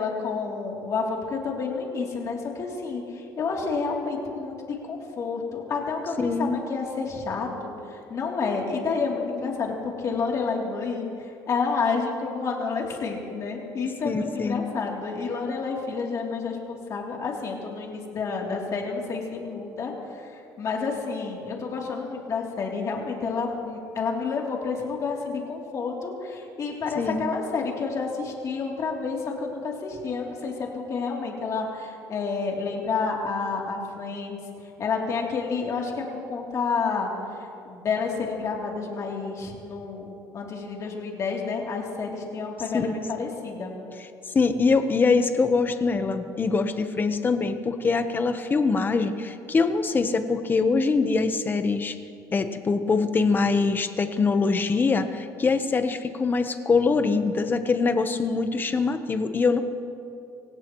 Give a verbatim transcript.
com o avô, porque eu tô bem no início, né? Só que assim, eu achei realmente muito de conforto. Até o que eu Sim. pensava que ia ser chato, não é. E daí é muito engraçado, porque Lorelai mãe, ela age como uma adolescente, né? Isso é Sim, muito sim. engraçado. E Lorelai filha já é mais responsável. Assim, eu tô no início da, da série, eu não sei se muda, mas assim, eu tô gostando muito da série. Realmente, ela, ela me levou pra esse lugar assim de conforto. E parece Sim. aquela série que eu já assisti outra vez, só que eu nunca assisti. Eu não sei se é porque realmente ela é, lembra a, a Friends. Ela tem aquele, eu acho que é por conta delas serem gravadas mais no, antes de dois mil e dez, né? As séries tinham uma pegada Sim. bem parecida. Sim, e, eu, e é isso que eu gosto nela. E gosto de Friends também, porque é aquela filmagem que eu não sei se é porque hoje em dia as séries... É, tipo, o povo tem mais tecnologia, que as séries ficam mais coloridas, aquele negócio muito chamativo. E eu não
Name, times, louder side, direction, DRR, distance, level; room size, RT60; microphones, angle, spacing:
voice 1, 0.0-11.1 11.5-34.4 34.8-37.1 37.6-43.7, left 4 dB, 45° left, -1 dB, 3.1 m, -29 dB
voice 2, 6.2-6.6 14.0-14.6 27.0-27.3 42.7-42.9 44.3-52.0 52.3-59.6, left 4 dB, 25° left, 9 dB, 1.0 m, -23 dB
26.5 x 16.5 x 3.1 m, 2.6 s
cardioid pair, 115°, 8 cm